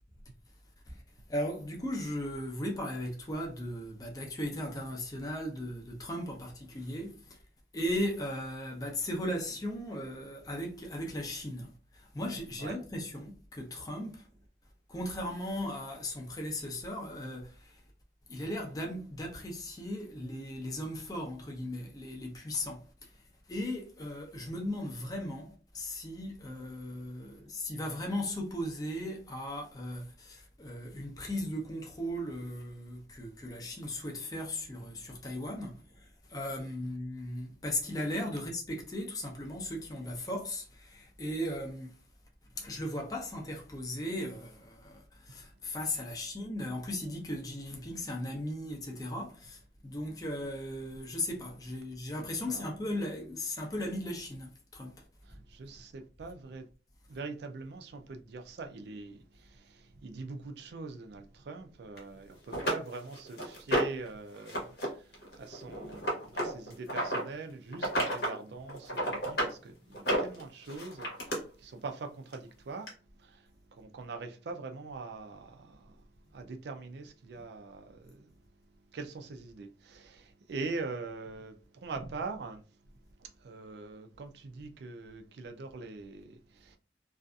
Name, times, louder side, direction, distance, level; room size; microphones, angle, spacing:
voice 1, 1.3-7.4 7.7-14.3 14.9-17.8 18.3-23.1 23.5-42.0 42.6-55.0 77.3-77.4, left 1 dB, 20° left, 0.5 m, -37 dB
voice 2, 55.2-56.6 57.1-72.9 73.2-76.0 76.3-78.3 78.9-82.6 83.2-86.8, right 3 dB, 65° right, 0.4 m, -43 dB
sound 1, 62.0-62.1 62.5-64.1 64.5-64.9 65.1-67.2 67.7-68.4 68.7-69.5 69.9-71.4 72.3-72.4 72.9-73.0, right 1 dB, 65° left, 0.9 m, -31 dB
2.6 x 2.4 x 2.3 m
head